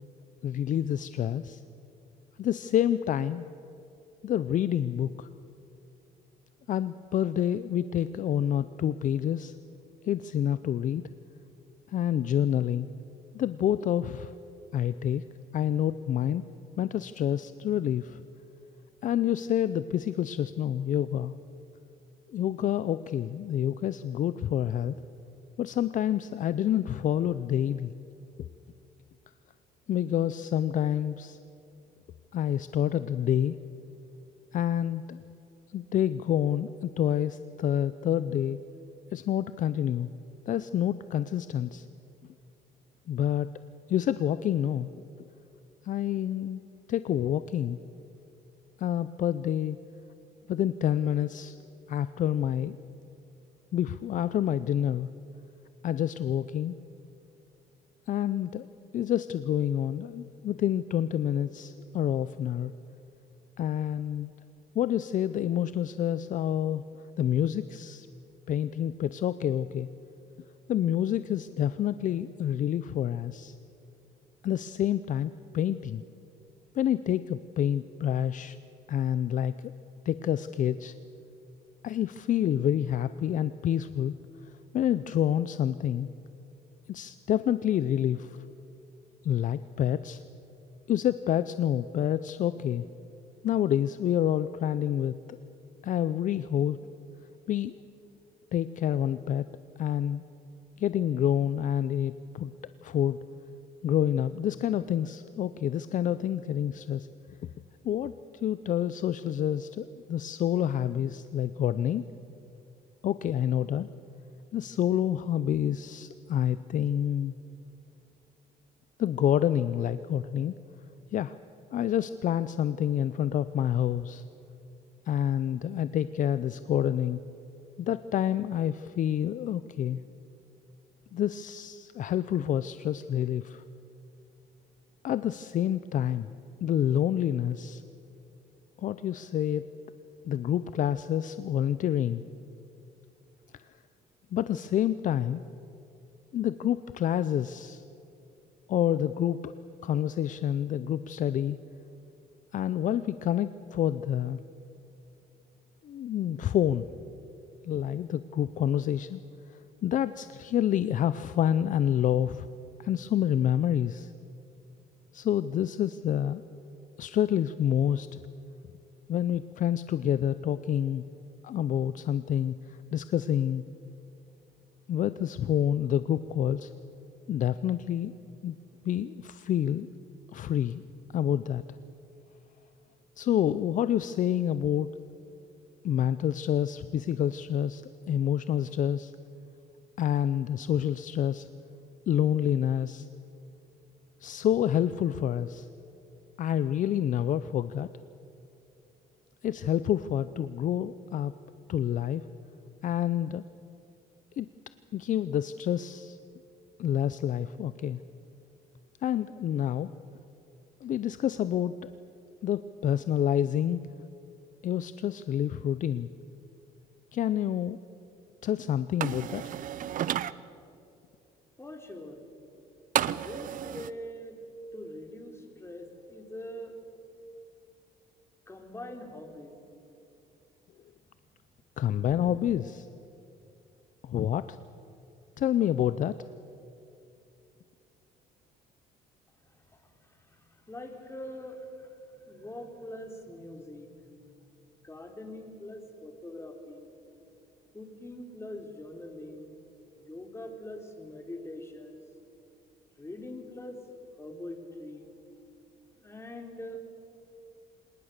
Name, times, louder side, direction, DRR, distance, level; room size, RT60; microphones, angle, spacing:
voice 1, 0.4-1.6 2.4-3.5 4.2-5.3 6.7-9.5 10.0-11.1 11.9-12.9 13.3-14.3 14.7-15.2 15.5-16.5 16.8-18.2 19.0-21.3 22.3-25.0 25.6-27.9 29.9-31.4 32.3-33.6 34.5-35.2 35.7-38.6 39.1-40.1 40.5-41.9 43.1-43.5 43.9-44.9 45.8-46.6 46.9-47.8 48.8-49.8 50.5-51.6 51.9-52.7 53.7-55.1 55.8-56.7 58.1-58.7 58.9-62.7 63.6-64.3 64.7-66.8 67.2-68.1 68.5-69.9 70.7-73.5 74.4-76.0 76.7-78.6 78.9-79.7 80.1-80.9 81.8-84.1 84.4-86.1 86.9-88.4 89.2-90.2 90.9-92.9 93.4-95.1 95.8-96.8 97.5-97.8 98.5-99.5 99.8-100.2 100.8-102.5 102.8-103.2 103.8-107.1 107.8-108.1 108.4-112.1 113.0-113.9 114.5-117.3 119.0-120.6 121.1-121.4 121.7-124.2 125.1-127.2 127.8-130.0 131.1-133.6 135.0-136.3 136.6-137.8 138.8-139.7 140.2-142.2 144.3-145.4 146.3-147.8 148.7-149.5 149.8-151.6 152.5-154.4 155.8-156.9 157.6-159.2 159.5-162.5 162.8-164.1 165.1-166.4 167.0-168.2 169.1-171.0 171.4-173.6 174.9-176.7 177.3-179.9 180.3-180.8 181.1-181.6 183.2-184.9 185.8-189.1 190.0-191.5 192.1-193.1 194.2-195.7 196.4-197.9 199.4-201.3 201.7-202.3 202.8-203.5 204.4-204.5 204.9-206.2 206.8-208.0 209.0-209.9 210.8-211.9 212.4-213.9 214.6-216.1 217.1-217.8 218.4-219.4 231.8-232.9 234.0-234.6 235.4-236.2, left 10 dB, 50° left, 14 dB, 0.5 m, -28 dB
sound 1, 219.0-220.3 223.0-223.9, right 11 dB, 50° right, 0.6 m, -31 dB
voice 2, 221.6-222.3 223.0-224.4 224.7-226.7 228.5-229.5 239.5-239.8 240.3-242.0 242.3-243.9 244.2-244.3 244.8-246.9 247.7-249.6 250.0-252.0 253.0-253.8 254.2-255.1 256.0-256.8, left 1 dB, 15° left, 3 dB, 3.2 m, -43 dB
26.0 x 20.0 x 6.6 m, 2.7 s
cardioid pair, 110°, 17 cm